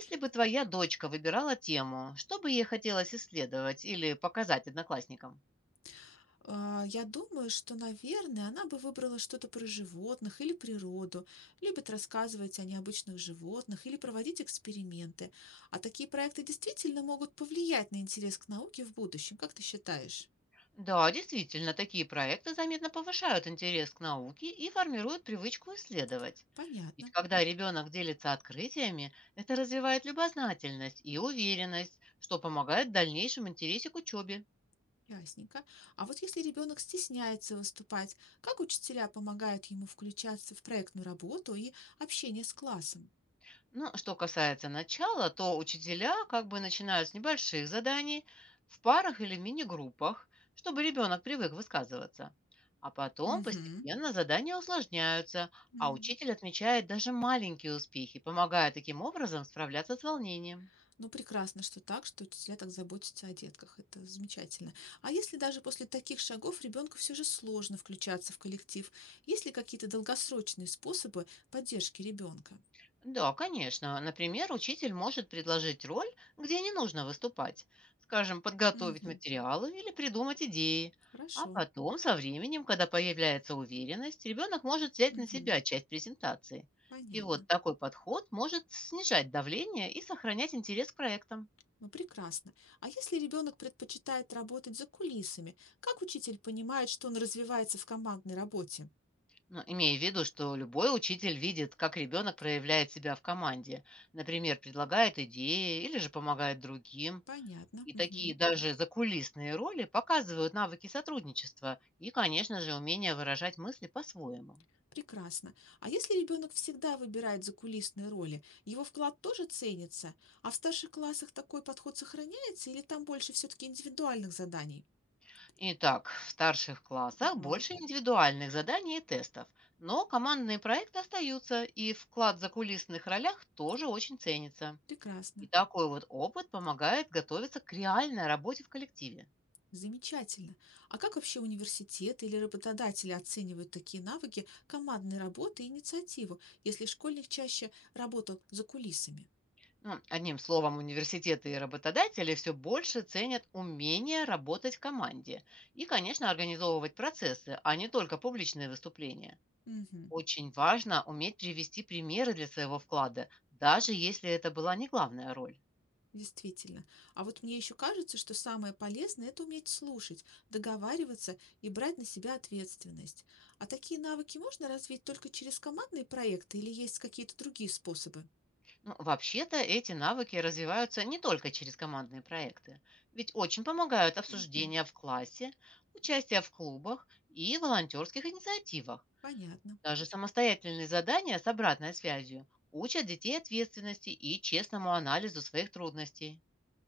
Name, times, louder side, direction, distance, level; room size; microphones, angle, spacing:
voice 1, 0.0-5.4 20.8-26.3 27.1-31.9 32.3-34.4 43.4-48.5 48.8-50.2 50.6-52.3 52.8-53.6 53.8-60.7 72.7-77.5 77.8-80.9 81.4-86.6 87.1-91.5 99.5-107.2 108.0-111.8 112.0-114.6 125.3-129.4 129.8-134.8 135.5-139.2 149.8-159.3 160.1-163.3 163.6-165.5 178.9-185.8 186.0-187.0 187.3-189.0 189.8-192.4 192.7-196.4, left 1 dB, 5° left, 0.4 m, -35 dB
voice 2, 5.8-20.3 26.6-27.1 35.1-43.1 53.2-53.8 55.7-56.1 61.0-72.6 78.7-79.2 81.1-81.6 85.1-85.5 86.9-87.5 91.8-98.9 107.3-108.3 115.1-124.8 127.4-127.6 135.0-135.5 139.7-149.3 159.7-160.1 166.1-178.3 184.3-184.7 189.2-189.8, left 4 dB, 80° left, 0.7 m, -39 dB
5.7 x 2.1 x 2.2 m
head